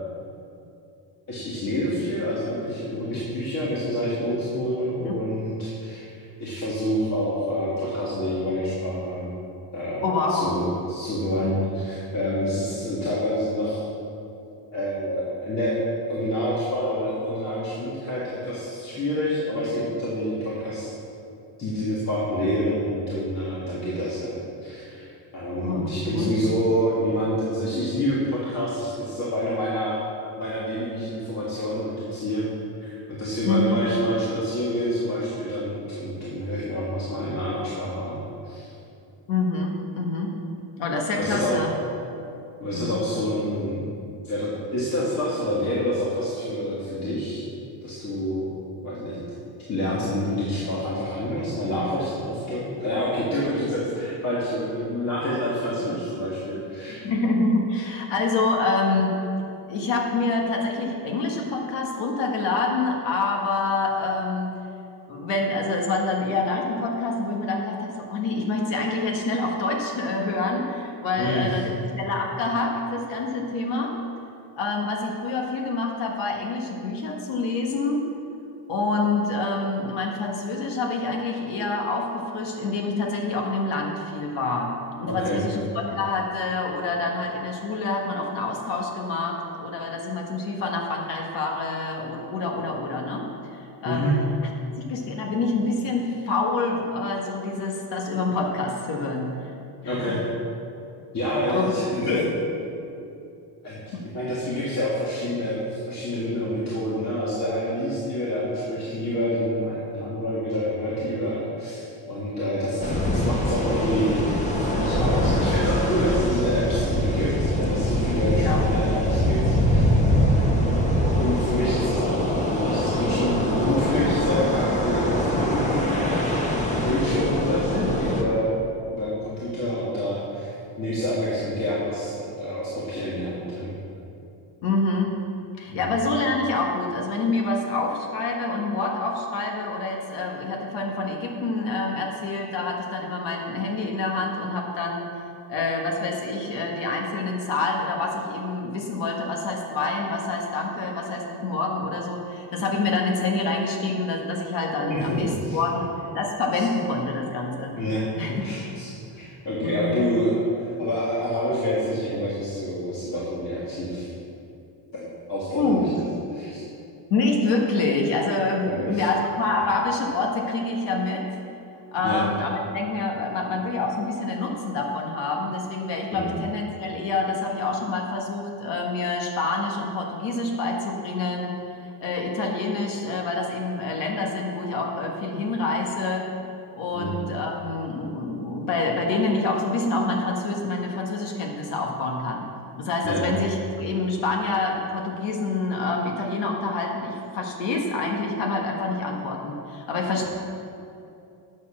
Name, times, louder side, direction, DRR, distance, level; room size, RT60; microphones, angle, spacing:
voice 1, 1.3-6.1 6.4-9.3 9.7-13.8 14.7-20.9 21.6-25.1 25.3-30.0 30.4-32.5 32.8-38.7 41.1-41.6 42.6-43.8 44.2-47.5 47.8-48.5 48.8-49.2 49.7-57.0 71.2-71.5 85.0-85.4 93.8-94.1 99.8-100.2 101.1-102.1 103.6-103.8 104.1-119.8 120.4-120.7 121.2-133.8 135.7-135.9 154.9-155.6 156.5-156.6 157.7-158.0 158.4-160.4 160.8-164.1 164.9-165.8 166.3-166.6 168.7-169.0 172.0-172.2 176.1-176.4 186.9-187.1 193.0-193.3, equal, 35° left, -7 dB, 2.0 m, -27 dB
voice 2, 10.0-10.5 25.6-26.4 33.4-33.9 39.3-40.4 40.8-41.7 42.7-43.0 57.0-59.2 59.7-64.6 65.1-73.9 74.6-78.0 78.7-93.3 93.8-94.1 94.9-99.3 100.1-100.2 101.5-101.7 102.0-102.3 103.9-104.0 118.3-118.7 127.7-128.0 134.6-135.1 135.6-145.1 145.5-157.7 158.2-158.4 159.6-160.0 165.5-166.0 167.1-171.2 171.9-181.6 182.0-186.3 186.7-192.4 192.8-200.2, left 3 dB, 70° left, 1 dB, 1.5 m, -26 dB
sound 1, 112.8-128.2, left 1 dB, 15° left, 1.1 m, -23 dB
9.6 x 7.1 x 7.3 m, 2.6 s
cardioid pair, 165°, 45 cm